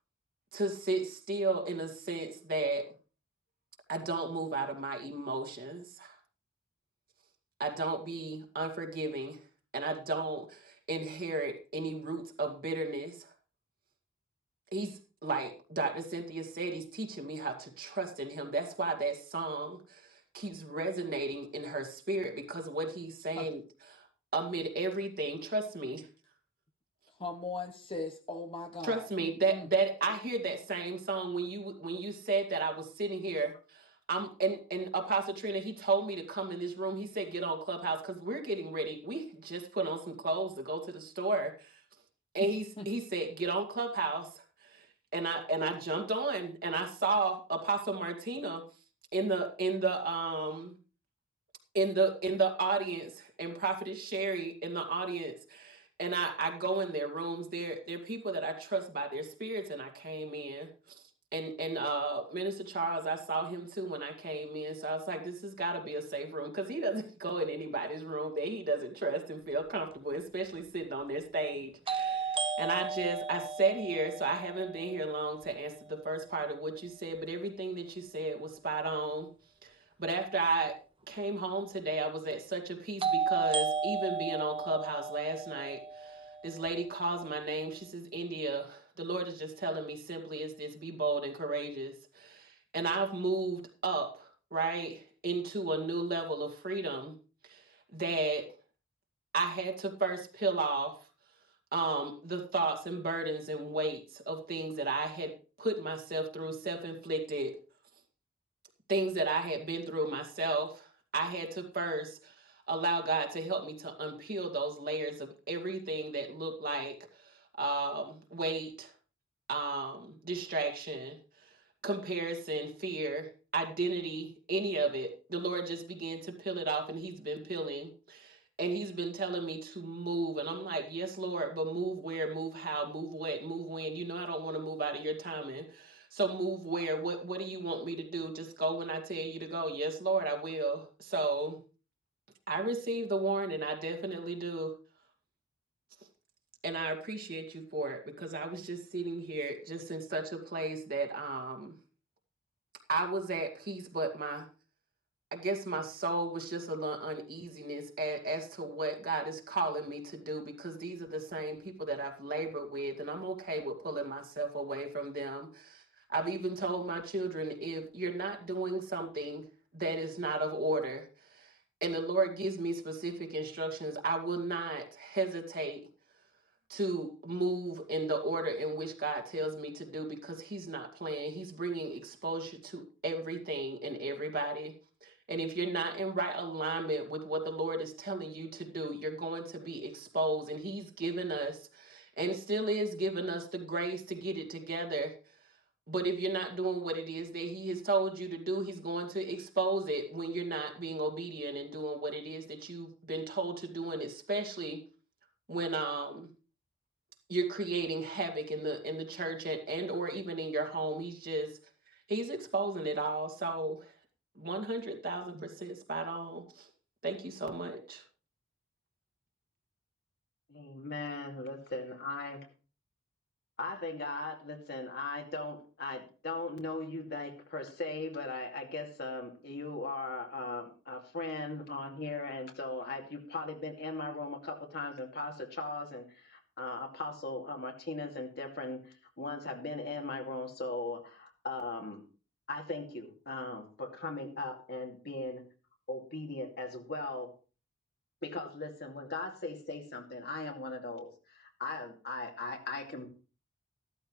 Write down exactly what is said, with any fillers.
to sit still in a sense that I don't move out of my emotions. I don't be unforgiving, and I don't inherit any roots of bitterness. He's, like Doctor Cynthia said, he's teaching me how to trust in him. That's why that song keeps resonating in her spirit, because what he's saying, amid everything, trust me. Come on, sis. Oh my God. Trust me, that that I hear that same song. When you when you said that, I was sitting here. I'm and, and Apostle Trina, he told me to come in this room. He said, get on Clubhouse, because we're getting ready. We just put on some clothes to go to the store. And he, he said, get on Clubhouse. And I and I jumped on, and I saw Apostle Martina in the in the um in the in the audience, and Prophetess Sherry in the audience. And I, I go in their rooms. They're they're people that I trust by their spirits. And I came in. And and uh, Minister Charles, I saw him too when I came in. So I was like, this has got to be a safe room, because he doesn't go in anybody's room that he doesn't trust and feel comfortable, especially sitting on their stage. And I just, I sat here, so I haven't been here long to answer the first part of what you said, but everything that you said was spot on. But after I came home today, I was at such a peace, because even being on Clubhouse last night, this lady calls my name. She says, India, the Lord is just telling me simply as this, be bold and courageous. And I've moved up, right, into a new level of freedom that I had to first peel off um, the thoughts and burdens and weights of things that I had put myself through, self-inflicted things that I had been through myself. I had to first allow God to help me to unpeel those layers of everything that looked like um, weight, um, distraction, comparison, fear, identity, any of it. The Lord just began to peel it off, and he's been peeling, and he's been telling me to move. And I'm like, yes, Lord, but move where, move how, move what, move when. You know, I don't want to move out of your timing. So move where, what, what do you want me to do? Just go when I tell you to go. Yes, Lord, I will. So I received the warning. I definitely do. And I appreciate you for it, because I was just sitting here just in such a place that um, I was at peace, but my, I guess my soul was just a little uneasiness as, as to what God is calling me to do, because these are the same people that I've labored with, and I'm okay with pulling myself away from them. I've even told my children, if you're not doing something that is not of order, and the Lord gives me specific instructions, I will not hesitate to move in the order in which God tells me to do, because he's not playing. He's bringing exposure to everything and everybody. And if you're not in right alignment with what the Lord is telling you to do, you're going to be exposed. And he's given us, and still is giving us, the grace to get it together. But if you're not doing what it is that he has told you to do, he's going to expose it when you're not being obedient and doing what it is that you've been told to do. And especially when um you're creating havoc in the in the church and, and or even in your home. He's just, he's exposing it all. So one hundred thousand percent spot on. Thank you so much. Amen. Listen, I I thank God. Listen, I don't I don't know you like per se, but I, I guess um you are um, a friend on here, and so I you've probably been in my room a couple times, and Pastor Charles and uh, Apostle uh, Martinez and different ones have been in my room. So um I thank you um for coming up and being obedient as well, because listen, when God says say something, I am one of those. I I I, I can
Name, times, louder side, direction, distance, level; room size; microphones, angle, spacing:
voice 1, 0.5-2.9 3.9-6.2 7.6-9.4 9.7-13.3 14.7-23.6 23.9-24.1 24.3-26.1 28.8-41.8 42.3-44.4 44.7-44.8 45.1-48.6 49.1-50.7 51.7-61.0 61.3-79.3 79.6-79.7 80.0-80.8 81.1-97.2 97.5-97.6 97.9-98.5 99.3-101.0 101.7-107.6 108.9-110.9 111.1-117.0 117.2-118.9 119.5-121.2 121.8-141.6 142.5-144.7 146.6-151.7 152.9-154.5 155.3-165.8 166.1-169.4 169.7-171.1 171.3-171.5 171.8-175.9 176.7-184.7 185.0-195.1 195.9-204.8 205.5-206.3 207.3-211.6 212.1-213.9 214.4-216.7 217.0-218.0, right 2 dB, 50° right, 2.2 m, -34 dB
voice 2, 27.2-29.1 29.5-29.7 30.1-30.2 42.8-42.9, left 3 dB, 30° left, 1.1 m, -39 dB
sound 1, 69.9-70.0 71.9-75.8 83.0-87.0, right 6 dB, 30° right, 0.9 m, -34 dB
voice 3, 220.5-222.5 223.6-242.0 242.5-245.4 245.9-247.3 248.2-253.1, left 2 dB, 60° left, 2.6 m, -39 dB
14.5 x 13.5 x 3.2 m
head